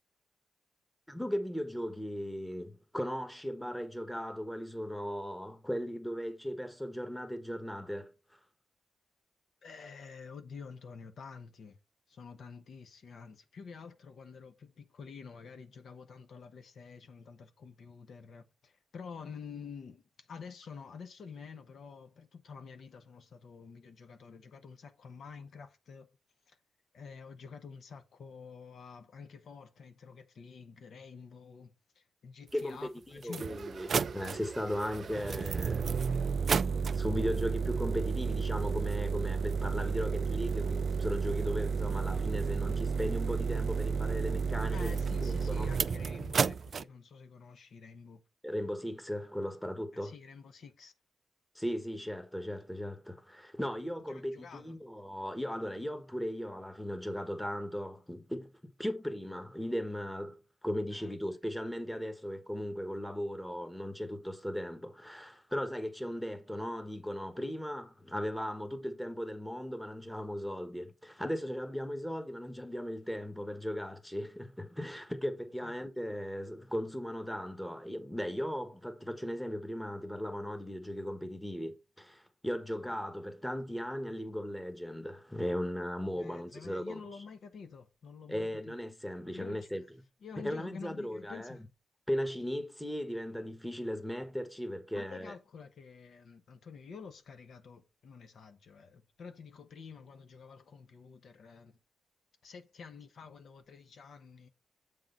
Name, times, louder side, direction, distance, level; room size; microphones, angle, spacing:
voice 1, 1.1-8.4 32.5-35.9 36.9-45.7 48.4-50.1 51.5-87.0 88.3-89.8 90.4-91.6 92.1-95.3, equal, 5° left, 1.2 m, -37 dB
voice 2, 9.6-11.8 12.1-26.1 26.5-26.6 26.9-33.5 44.7-48.2 49.9-50.9 54.1-54.7 60.9-61.1 75.6-75.8 86.2-88.8 89.3-89.7 90.2-91.6 94.9-101.8 102.4-104.5, left 5 dB, 75° left, 0.9 m, -49 dB
sound 1, 32.6-32.7 33.2-46.8, right 5 dB, 60° right, 0.3 m, -32 dB
7.7 x 3.7 x 5.2 m
cardioid pair, 80°, 0 cm